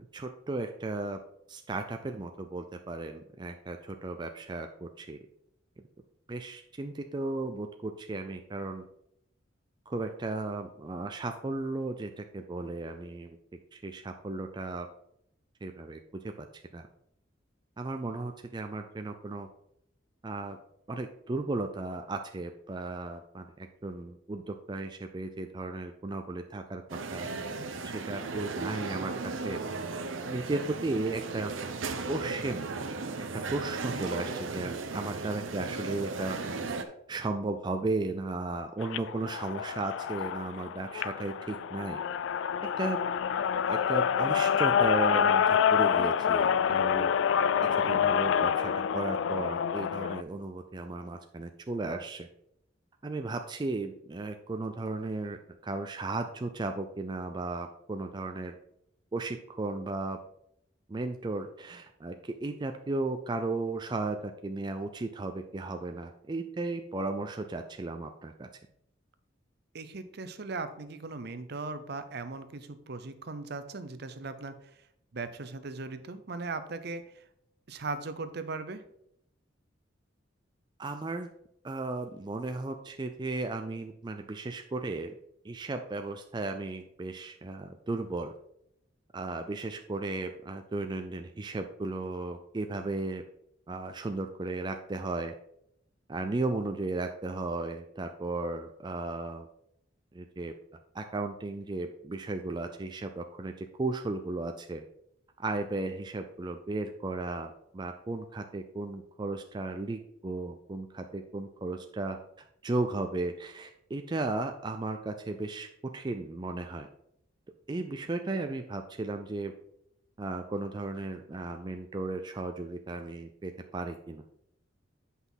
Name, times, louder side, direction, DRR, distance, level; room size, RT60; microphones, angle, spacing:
voice 1, 0.1-1.2 1.5-5.2 6.3-8.8 9.9-13.4 13.7-14.9 15.6-16.5 16.7-16.9 17.8-19.5 20.2-20.6 20.9-26.8 27.1-27.3 27.8-29.6 30.3-31.5 32.1-32.7 33.0-36.4 37.1-42.0 42.8-43.0 43.7-47.1 47.6-52.3 53.0-58.5 59.1-60.2 60.9-68.5 80.8-81.3 81.6-85.2 85.4-88.3 89.1-93.2 93.7-95.3 96.1-99.5 100.1-100.5 100.9-104.9 105.4-116.9 117.7-119.5 120.2-124.2, right 2 dB, 25° right, 6 dB, 0.4 m, -35 dB
sound 1, 26.9-36.8, right 3 dB, 90° right, 0.7 m, -36 dB
sound 2, 38.8-50.2, left 8 dB, 70° left, 0.3 m, -27 dB
voice 2, 69.7-74.6 75.1-77.2 77.7-78.8, right 3 dB, 55° right, 11 dB, 0.7 m, -38 dB
8.2 x 5.5 x 4.0 m, 0.76 s
head